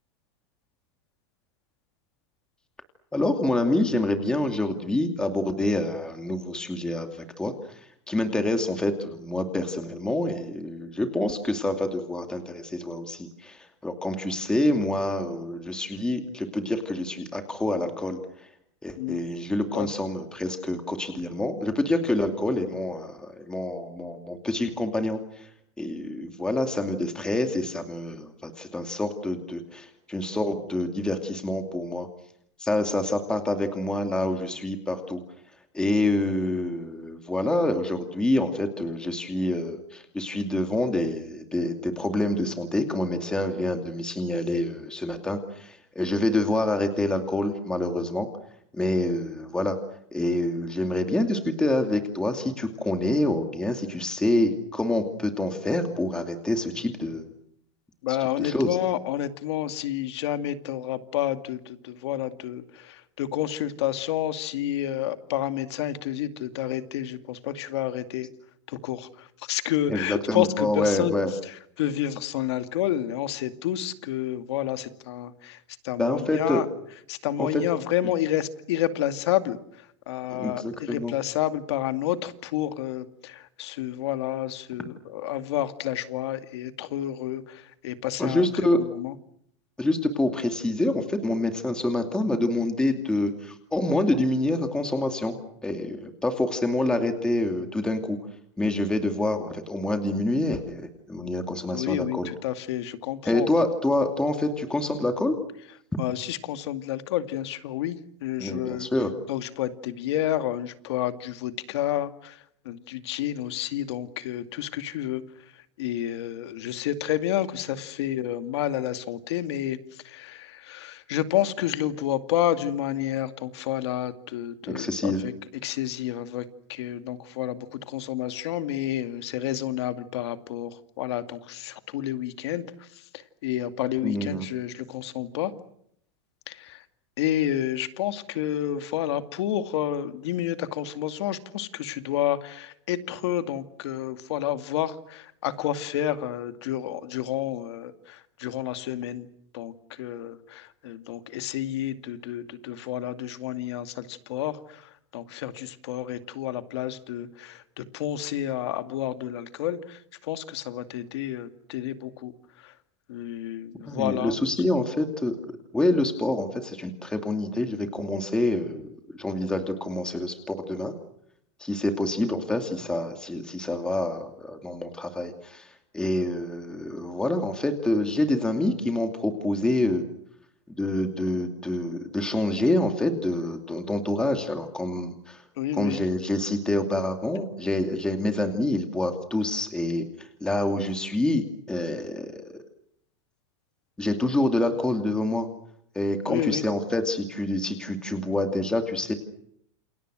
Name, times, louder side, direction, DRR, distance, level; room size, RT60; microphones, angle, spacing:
voice 1, 3.1-7.8 8.1-18.5 18.8-25.5 25.8-32.1 32.6-35.2 35.7-48.3 48.7-49.8 50.1-57.3 58.1-58.7 69.9-71.3 76.0-76.6 77.4-77.6 80.3-81.1 88.2-88.8 89.8-95.4 95.6-98.2 98.6-102.3 103.2-105.4 108.4-109.1 124.7-125.2 134.0-134.4 163.9-165.3 165.7-170.9 171.6-180.1 180.7-185.4 185.8-192.4 194.0-195.5 195.9-199.1, left 1 dB, 5° left, 5 dB, 2.6 m, -27 dB
voice 2, 58.0-68.3 68.7-71.2 71.5-76.7 77.1-88.5 88.7-89.1 101.7-103.5 106.0-108.9 109.3-115.2 115.5-125.3 125.6-135.5 136.5-136.8 137.2-149.3 149.5-162.3 162.6-162.7 163.1-164.4 185.6-186.0 196.3-196.6, left 12 dB, 70° left, 9 dB, 2.4 m, -30 dB
29.0 x 29.0 x 6.3 m, 0.72 s
supercardioid pair, 165°, 15 cm